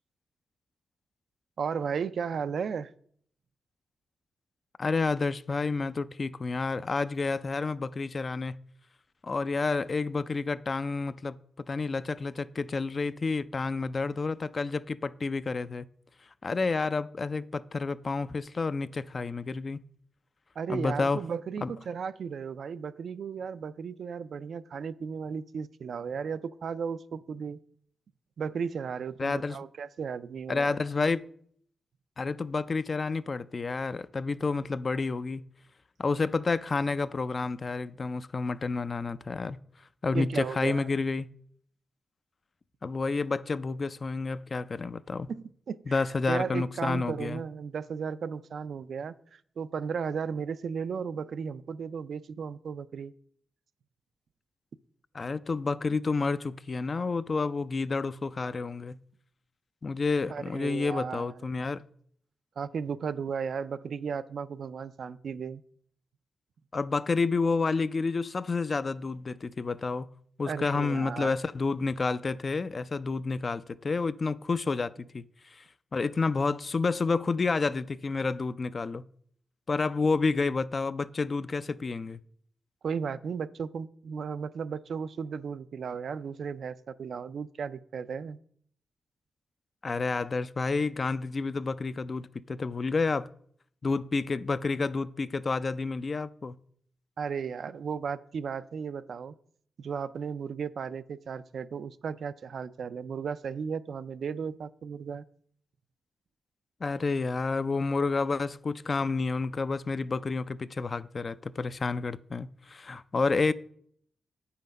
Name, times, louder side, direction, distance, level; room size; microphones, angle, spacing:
voice 1, 1.6-2.9 20.6-27.6 28.4-30.8 40.1-40.9 45.3-53.1 60.3-61.3 62.6-65.6 70.5-71.3 82.8-88.4 97.2-99.3 99.8-105.2, right 6 dB, 70° right, 0.3 m, -35 dB
voice 2, 4.8-8.6 9.2-11.4 11.7-15.9 16.4-19.8 20.7-21.2 21.6-21.7 29.2-29.6 30.5-31.3 32.2-35.4 36.0-39.6 40.0-41.3 42.8-45.3 45.9-47.4 55.1-59.0 59.8-61.8 66.7-70.1 70.4-75.6 75.9-79.1 79.7-82.2 89.8-93.3 93.8-96.6 106.8-113.5, left 4 dB, 40° left, 0.3 m, -30 dB
8.1 x 5.7 x 5.2 m
cardioid pair, 80°, 0 cm